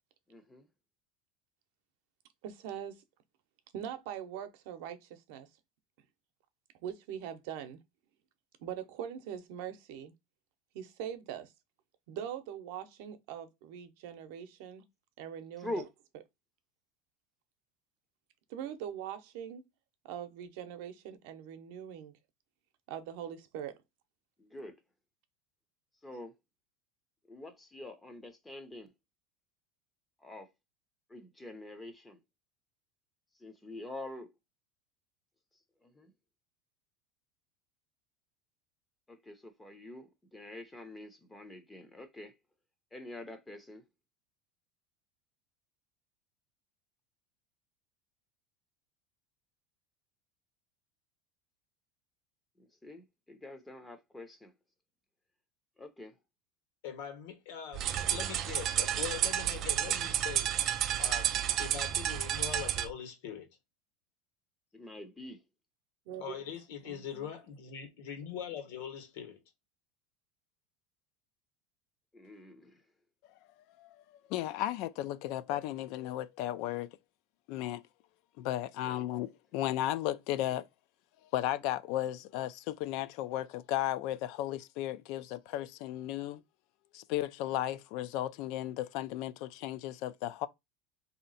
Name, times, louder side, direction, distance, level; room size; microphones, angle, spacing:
voice 1, 0.3-0.7 15.6-15.9 24.4-24.8 26.0-26.3 27.3-28.9 30.2-30.5 31.1-32.2 33.4-34.3 39.1-42.3 42.9-43.8 52.6-54.5 55.8-56.1 64.7-65.4 72.1-72.8 78.8-79.1, left 1 dB, 10° left, 0.6 m, -45 dB
voice 2, 2.4-3.0 3.7-5.5 6.8-7.8 8.6-10.1 10.7-11.5 12.1-14.8 15.2-15.8 18.5-19.6 20.0-22.2 22.9-23.7 66.1-66.4 66.8-67.3, right 9 dB, 65° right, 0.7 m, -42 dB
voice 3, 56.8-60.5 61.0-63.5 66.2-69.4, left 9 dB, 70° left, 1.4 m, -42 dB
scare birds, 57.7-62.9, right 11 dB, 35° right, 0.3 m, -31 dB
voice 4, 74.3-76.9 77.5-77.8 78.4-80.7 81.3-86.4 86.9-90.5, left 13 dB, 55° left, 0.4 m, -35 dB
3.3 x 2.8 x 4.0 m
supercardioid pair, 155°, 0 cm